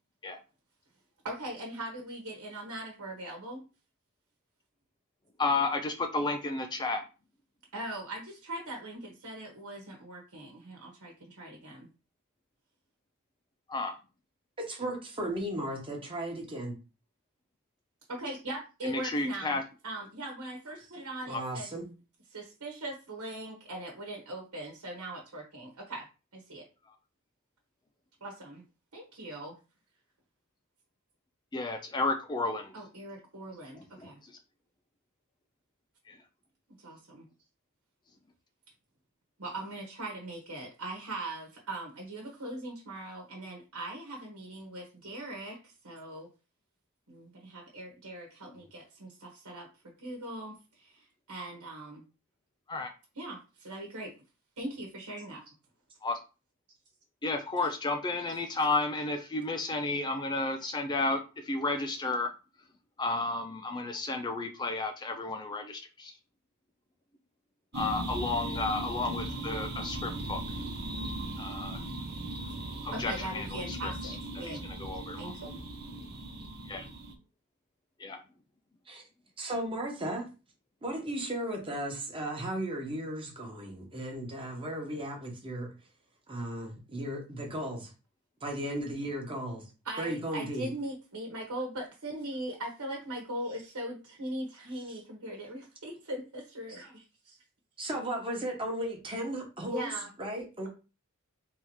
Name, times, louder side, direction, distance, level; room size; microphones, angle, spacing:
voice 1, 1.2-3.6 7.7-11.9 18.1-19.6 19.8-21.7 22.3-26.1 26.3-26.6 28.2-28.6 28.9-29.6 32.7-34.2 36.8-37.3 39.4-46.3 47.1-52.0 53.2-54.1 54.6-55.4 72.9-74.6 75.2-75.6 89.8-97.4 99.7-100.1, right 1 dB, 75° right, 1.2 m, -40 dB
voice 2, 5.4-7.0 13.7-14.0 18.8-19.6 21.3-21.4 26.9-27.0 31.5-32.7 33.8-34.4 36.1-36.2 52.7-52.9 56.0-56.2 57.2-62.3 63.0-66.2 67.7-70.4 71.4-71.8 72.8-74.2 74.4-75.3 76.7-76.9 78.0-78.2, left 3 dB, 20° left, 0.3 m, -32 dB
voice 3, 14.6-16.8 21.3-21.8 78.9-79.0 79.4-80.3 80.8-85.7 86.3-87.9 88.4-89.6 90.0-90.7 97.8-99.9 100.2-100.7, right 1 dB, 25° right, 1.1 m, -35 dB
sound 1, 67.7-77.1, right 1 dB, 50° right, 0.8 m, -38 dB
3.5 x 2.8 x 4.6 m
head